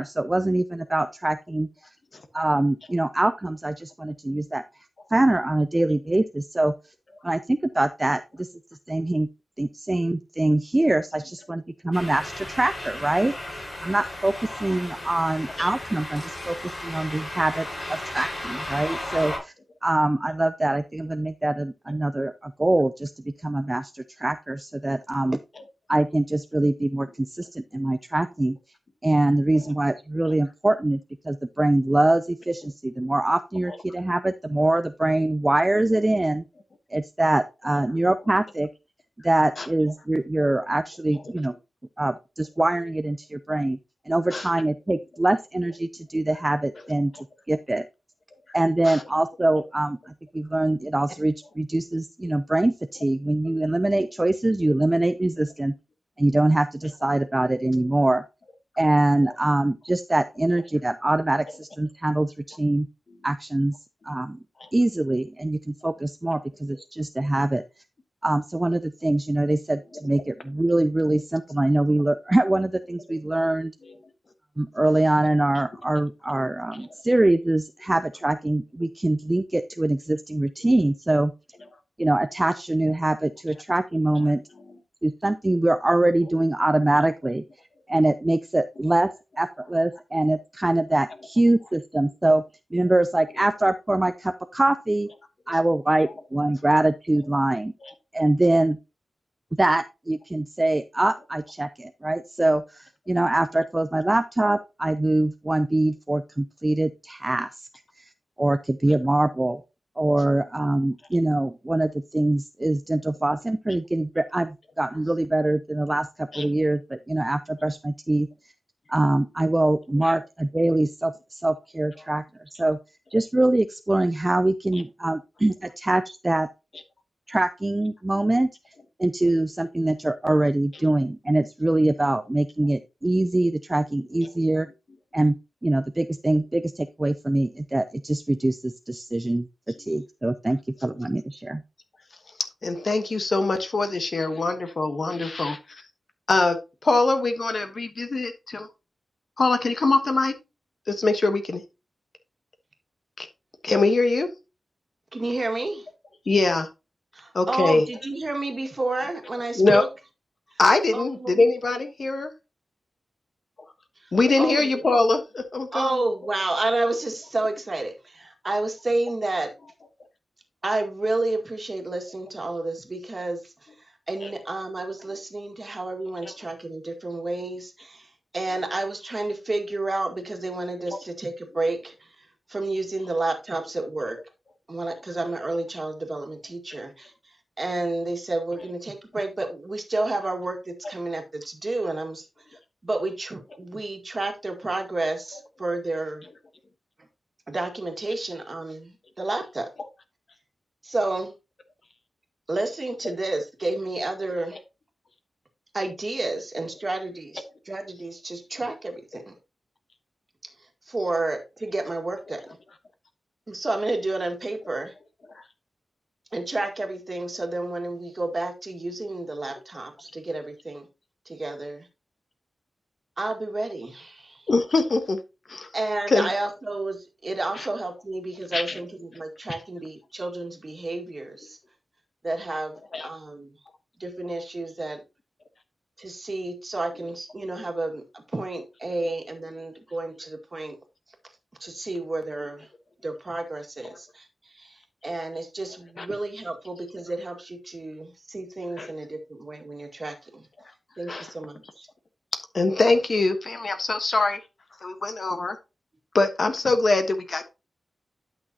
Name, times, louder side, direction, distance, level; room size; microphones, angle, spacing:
voice 1, 0.0-1.7 2.3-4.6 5.1-6.7 7.2-8.5 8.9-9.3 9.6-14.3 14.6-19.5 19.8-25.4 25.9-28.6 29.0-36.4 36.9-38.7 39.2-41.5 42.0-43.8 44.1-47.1 47.5-47.8 48.5-55.7 56.2-58.2 58.8-62.9 63.2-63.7 64.0-64.4 64.7-67.6 68.2-73.7 74.6-81.3 82.0-84.4 85.0-87.4 87.9-89.1 89.4-92.4 92.7-95.1 95.5-97.7 98.1-98.8 99.6-107.7 108.0-108.1 108.4-109.6 110.0-118.3 118.9-122.2 122.5-122.8 123.1-126.5 127.3-128.5 129.0-134.7 135.1-135.4 135.6-139.5 139.8-141.6, right 2 dB, 20° right, 0.4 m, -24 dB
sound 1, 11.9-19.4, left 1 dB, 40° left, 5.0 m, -35 dB
voice 2, 142.6-145.8 146.3-148.7 149.4-150.3 150.9-151.6 153.2-153.3 153.6-154.3 156.3-156.7 157.3-157.8 159.5-159.8 160.6-162.3 164.1-166.0 174.2-174.3 224.5-225.2 225.5-225.7 226.1-226.3 227.6-227.7 228.5-228.8 232.9-233.1 243.9-244.0 246.0-246.1 248.8-248.9 251.1-251.3 252.3-254.4 254.8-255.6 256.1-257.4, left 3 dB, 55° left, 1.2 m, -23 dB
voice 3, 155.1-155.9 157.1-159.9 160.9-161.5 164.0-164.1 164.4-164.7 165.7-169.5 170.6-173.5 174.1-184.2 184.7-187.1 187.6-192.3 192.5-196.3 197.5-199.7 200.8-201.3 202.5-204.6 205.7-209.4 210.9-212.6 213.5-214.9 216.3-220.9 221.3-221.9 223.2-224.5 225.7-231.6 232.2-233.5 234.0-235.0 236.0-240.8 241.6-242.7 243.0-250.5 251.0-251.9, right 2 dB, 40° right, 1.9 m, -30 dB
11.0 x 6.1 x 2.9 m
wide cardioid pair, 85°, 0 cm